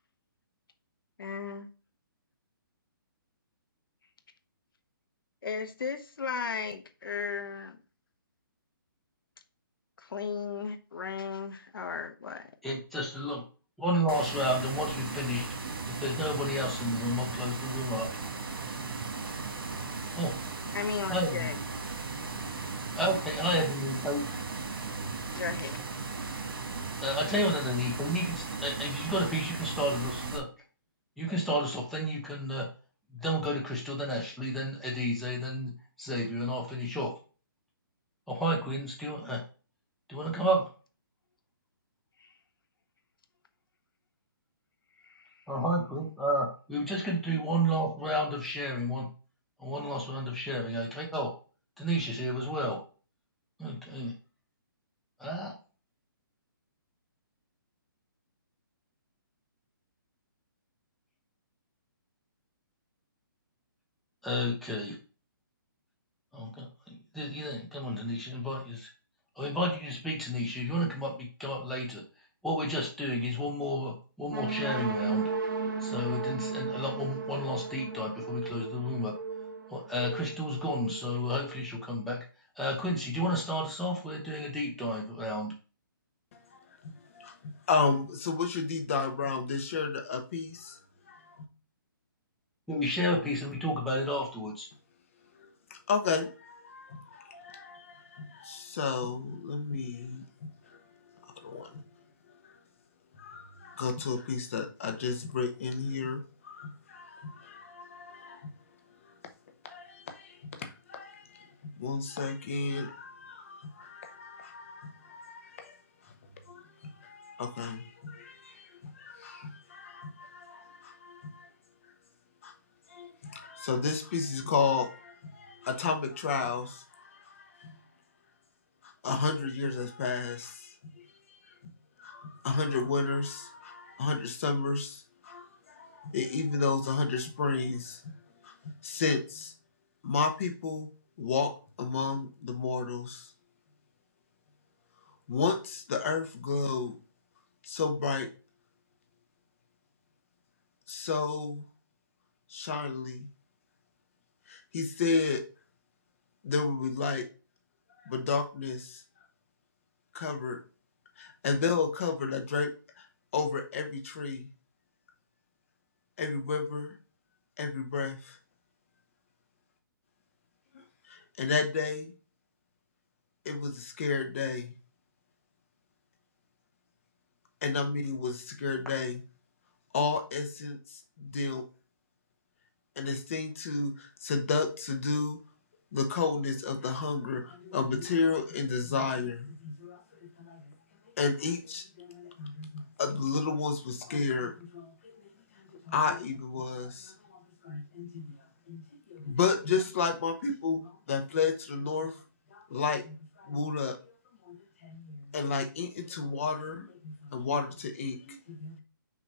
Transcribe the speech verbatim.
Uh, is this like uh clean room or what? It just look one last round, and once we've finished, if there's nobody else in the room, I'll close the room up. Oh. I mean, like good. Okay, I have a new coat. Go ahead. Uh, I tell you what, underneath, when you can, uh, if you've got a piece, you can start us. Uh, you can start us off. Then you can. Uh, then we'll go to Crystal, then Ashley, then Edize, then Xavier, and I'll finish off. Oh, hi, Queens. Do you, uh, do you want to come up? Oh, hi, Queen. Uh, we were just going to do one last round of sharing. One, one last round of sharing. Okay. Oh, Tanisha's here as well. Okay. Ah. Okay. Okay. Yeah, come on, Tanisha. Invite you. I invited you to speak, Tanisha. If you want to come up, you can come up later. What we're just doing is one more, one more sharing round. So it didn't a lot one, one last deep dive before we close the room up. Uh, Crystal's gone, so hopefully she'll come back. Uh, Quincy, do you want to start us off? We're doing a deep dive round. Um. So what's your deep dive round? They shared a piece. We share a piece and we talk about it afterwards. Okay. So let me. I don't want to go to a piece that I just bring in here. One second. Okay. So this piece is called Atomic Trials. A hundred years has passed. A hundred winters, a hundred summers, and even those a hundred springs since my people walked among the mortals. Once the earth glowed so bright, so shiningly. He said there would be light, but darkness covered, and veil covered that draped over every tree, every river, every breath. And that day, it was a scared day. And I mean, it was a scared day. All essence dim. And it seemed to seduct, subdue the coldness of the hunger of material and desire. And each of the little ones was scared. I even was. But just like my people that fled to the north, light moved up. And like ink into water, and water to ink.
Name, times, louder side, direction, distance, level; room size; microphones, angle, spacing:
voice 1, 1.2-1.7 5.4-7.8 10.0-12.5 20.7-21.6 22.5-22.6 25.3-25.8 42.2-42.3 45.0-45.2, left 6 dB, 75° left, 0.9 m, -35 dB
voice 2, 12.6-13.4 13.8-15.5 15.9-18.1 20.1-20.3 21.1-21.5 22.9-24.2 27.0-30.5 31.2-32.7 33.1-35.7 36.0-37.1 38.3-39.4 40.1-40.7 45.5-49.1 49.6-51.3 51.8-52.8 53.6-54.1 55.2-55.5 64.2-65.0 66.3-68.9 69.4-72.0 72.4-75.3 75.8-79.1 79.7-82.2 82.6-85.5 92.7-94.7, equal, ahead, 0.8 m, -31 dB
sound 1, 14.1-30.4, right 4 dB, 85° right, 2.1 m, -37 dB
sound 2, 74.3-82.0, right 4 dB, 65° right, 1.5 m, -36 dB
voice 3, 86.8-90.8 91.1-91.5 95.4-100.2 100.7-100.8 101.4-101.8 103.2-108.5 109.6-115.8 116.5-121.5 122.4-122.5 122.9-127.8 128.8-131.1 131.6-131.7 132.0-135.5 135.7-138.2 138.4-139.5 140.0-140.9 141.2-141.5 141.8-143.3 145.3-147.0 147.6-148.3 150.9-151.7 152.5-153.3 154.5-155.4 156.4-157.3 158.1-159.0 160.1-160.6 161.2-162.7 163.3-164.5 166.2-167.0 167.6-168.4 171.1-172.1 173.4-174.7 177.6-179.2 179.9-181.6 183.0-185.4 185.9-190.7 191.2-195.3 195.6-197.4 197.6-198.4 198.7-202.2 202.5-204.0 204.5-208.8, left 5 dB, 35° left, 1.0 m, -32 dB
6.1 x 2.9 x 5.5 m
hypercardioid pair, 170°, 12 cm